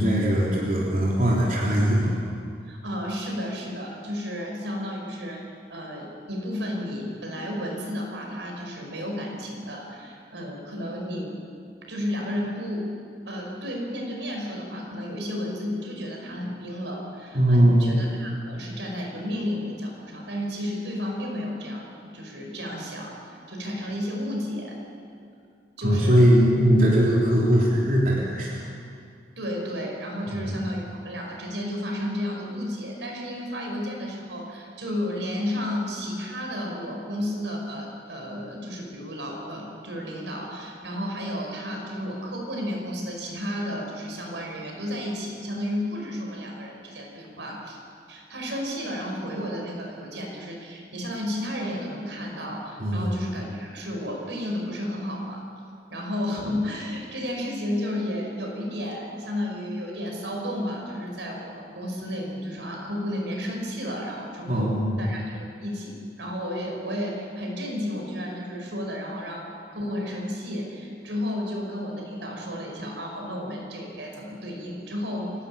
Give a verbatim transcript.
在这个这个文化的差异。呃，是的是的，就是相当于是，呃，一部分你本来文字的话，它就是没有感情的，呃，可能你就是两个人不呃，对面对面说的话，可能有一些文字你就觉得它很冰冷，呃，你觉得他可能是站在一个命令你的角度上，但是其实对方并没有这样就是这样想，就产生了一些误解。就啊，所是以你的这个客户是日本人是吧？对对，然后就是相当于我们两个之间就发生这样的误解，但是因为发邮件的时候，就连上其他的我公司的呃呃，就是比如老呃，就是领导，然后还有他就是我客户那边公司的其他的就是相关人员都在一起，相当于不只是我们两个人之间的对话。他生气了，然后回我的那个邮件，就是也相当于其他人也都能看到，然后就是感觉是我对应的不是很好嘛，然后这件事情就是也有一点相当于有一点骚动吧，就是在我们公司内部，就说啊客户那边生气了，然后之后大家就一起，然后我也我也很震惊，我居然就是说的，然后让客户很生气，之后就跟我的领导说了一下啊，那我们这个该怎么对应，之后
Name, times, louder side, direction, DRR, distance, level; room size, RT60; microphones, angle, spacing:
voice 1, 0.0-2.1 17.3-17.8 25.8-28.5 30.4-30.6 52.8-53.2 64.5-65.0, equal, 50° right, -5 dB, 3.5 m, -20 dB
voice 2, 2.7-11.4 11.9-12.9 13.3-21.9 22.1-23.2 23.5-24.8 25.8-26.3 27.5-27.6 29.4-47.8 48.1-55.5 55.9-64.7 65.0-75.3, equal, 80° right, 0 dB, 5.4 m, -32 dB
28.5 x 12.5 x 8.7 m, 2.4 s
head